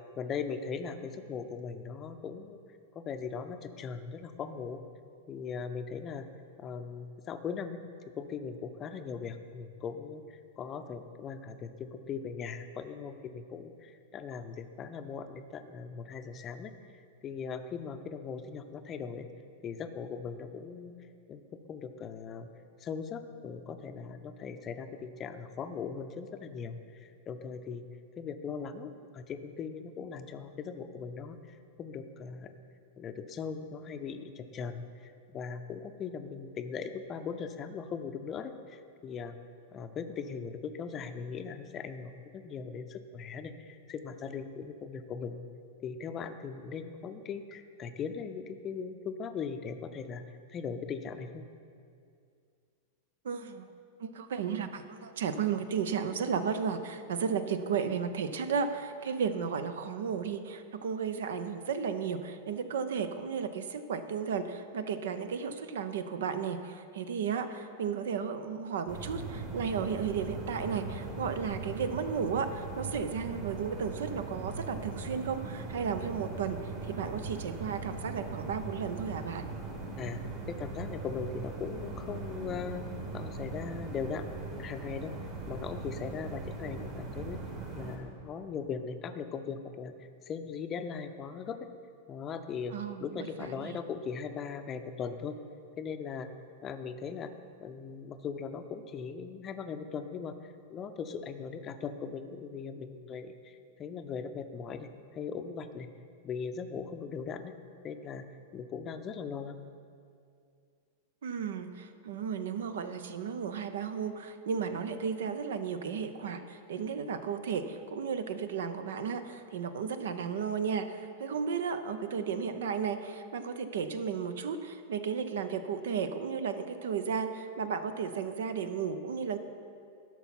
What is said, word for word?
Gần đây mình thấy là cái giấc ngủ của mình nó cũng có vẻ gì đó nó chập chờn, rất là khó ngủ. Thì, à, mình thấy là, ờm, dạo cuối năm ấy, thì công ty mình cũng khá là nhiều việc, mình cũng có phải mang cả việc trên công ty về nhà. Có những hôm thì mình cũng đã làm việc khá là muộn đến tận, à, một hai giờ sáng đấy. Thì, ờ, khi mà cái đồng hồ sinh học nó thay đổi ấy, thì giấc ngủ của mình nó cũng, ưm, không không được, ờ, sâu giấc, rồi có thể là nó thể xảy ra cái tình trạng là khó ngủ hơn trước rất là nhiều. Đồng thời thì cái việc lo lắng ở trên công ty nó cũng làm cho cái giấc ngủ của mình nó không được, ờ, được được sâu, nó hay bị chập chờn. Và cũng có khi là mình tỉnh dậy lúc ba bốn giờ sáng mà không ngủ được nữa đấy. Thì, à, à, với cái tình hình mà nó cứ kéo dài mình nghĩ là nó sẽ ảnh hưởng rất nhiều đến sức khỏe này, sinh hoạt gia đình cũng như công việc của mình. Thì theo bạn thì mình nên có những cái cải tiến hay những cái cái phương pháp gì để có thể là thay đổi cái tình trạng này không? Ừm, ừm, có vẻ như là bạn cũng đang trải qua một cái tình trạng nó rất là vất vả và rất là kiệt quệ về mặt thể chất á. Cái việc mà, gọi là, khó ngủ đi, nó cũng gây ra ảnh hưởng rất là nhiều đến cái cơ thể cũng như là cái sức khỏe tinh thần và kể cả những cái hiệu suất làm việc của bạn này. Thế thì á, mình có thể h hỏi một chút là ở hiện thời điểm hiện tại này, gọi là, cái việc mất ngủ á, nó xảy ra với những cái tần suất nó có rất là thường xuyên không? Hay là trong một tuần thì bạn có chỉ trải qua cảm giác này khoảng ba bốn lần thôi hả bạn? À, cái cảm giác này của mình thì nó cũng không, ơ, ờ, xảy ra đều đặn hàng ngày đâu, mà nó cũng chỉ xảy ra vào những ngày mà cảm thấy là có nhiều việc này, áp lực công việc hoặc là sếp dí deadline quá gấp ấy. Đó, thì Ờ, đúng là vất như bạn vả nói đó nhỉ? cũng chỉ hai ba ngày một tuần thôi. Thế nên là, à, mình thấy là, ừm, mặc dù là nó cũng chỉ hai ba ngày một tuần nhưng mà nó thực sự ảnh hưởng đến cả tuần của mình, bởi vì, à, mình người thấy là người nó mệt mỏi này, hay ốm vặt này, vì giấc ngủ không được đều đặn ấy, nên là mình cũng đang rất là lo lắng. Ừm, đúng rồi, nếu mà, gọi là, chỉ mất ngủ hai ba hôm, nhưng mà nó lại gây ra rất là nhiều cái hệ quả đến cái cả cơ thể, cũng như là cái việc làm của bạn á, thì nó cũng rất là đáng lo nha. Thế không biết á, ở cái thời điểm hiện tại này, bạn có thể kể cho mình một chút về cái lịch làm việc cụ thể, cũng như là những cái thời gian mà bạn có thể dành ra để ngủ cũng như là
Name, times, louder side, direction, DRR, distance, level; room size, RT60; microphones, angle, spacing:
voice 1, 0.2-2.6 2.9-4.8 5.3-6.3 6.6-7.8 8.2-19.3 19.6-20.9 21.3-21.4 21.7-22.5 22.8-27.8 28.2-32.5 33.0-39.4 39.7-45.4 45.8-50.2 50.5-51.4 80.0-80.2 80.5-82.8 83.1-85.1 85.5-87.4 87.8-89.9 90.3-91.7 92.1-92.7 93.0-95.4 95.8-96.3 96.6-97.3 97.6-105.9 106.2-107.5 107.8-108.3 108.5-109.6, left 6 dB, 30° left, 8 dB, 0.6 m, -39 dB
voice 2, 53.2-53.7 54.0-76.6 76.9-79.5 92.7-93.8 111.2-129.4, right 6 dB, 60° right, 10 dB, 0.6 m, -34 dB
sound 1, 68.9-88.0, right 3 dB, 40° right, 2.5 m, -40 dB
12.0 x 6.0 x 5.7 m, 2.3 s
figure-of-eight pair, 95°, 0 cm